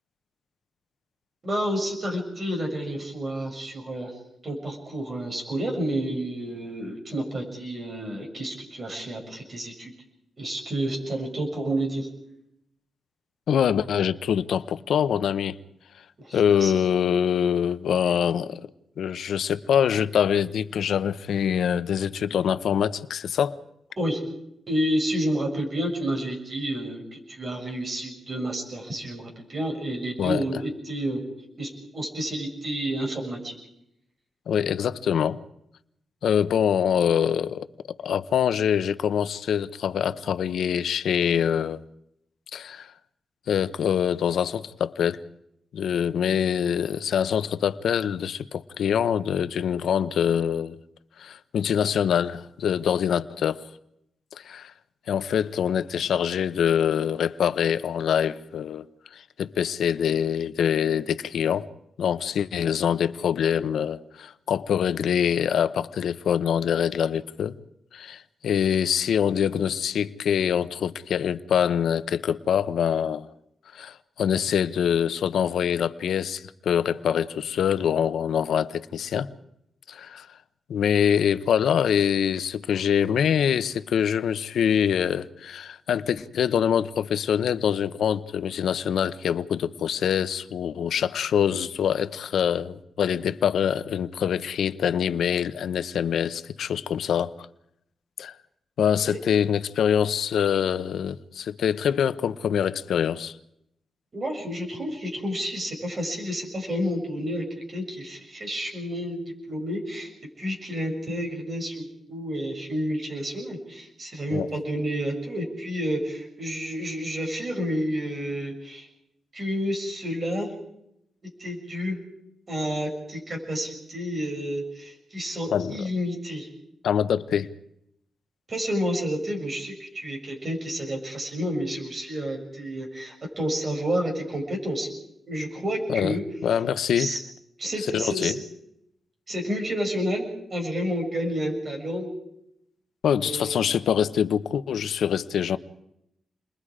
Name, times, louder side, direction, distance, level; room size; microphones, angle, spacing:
voice 1, 1.4-4.2 4.4-9.9 10.4-12.1 16.2-16.8 24.0-24.2 24.7-31.2 31.6-33.5 99.0-99.4 104.1-110.1 110.4-118.9 119.3-120.5 121.4-122.0 122.5-126.5 128.5-134.9 135.3-136.2 136.9-137.2 137.6-138.4 139.3-142.1 143.2-143.5, equal, 35° right, 6.8 m, -30 dB
voice 2, 13.5-15.6 16.3-18.6 19.0-23.5 30.2-30.4 34.5-35.4 36.2-37.7 38.0-41.8 42.5-42.9 43.5-45.2 45.7-50.8 51.2-53.6 54.4-54.7 55.1-58.8 59.1-61.7 62.0-67.6 67.9-73.3 73.7-79.3 79.9-80.3 80.7-97.3 98.2-98.3 98.8-103.4 114.3-114.5 125.5-125.7 126.8-127.5 135.9-136.2 136.4-137.2 137.9-138.4 143.0-145.6, left 8 dB, 85° left, 0.8 m, -24 dB
29.5 x 21.5 x 5.0 m
wide cardioid pair, 130°, 0 cm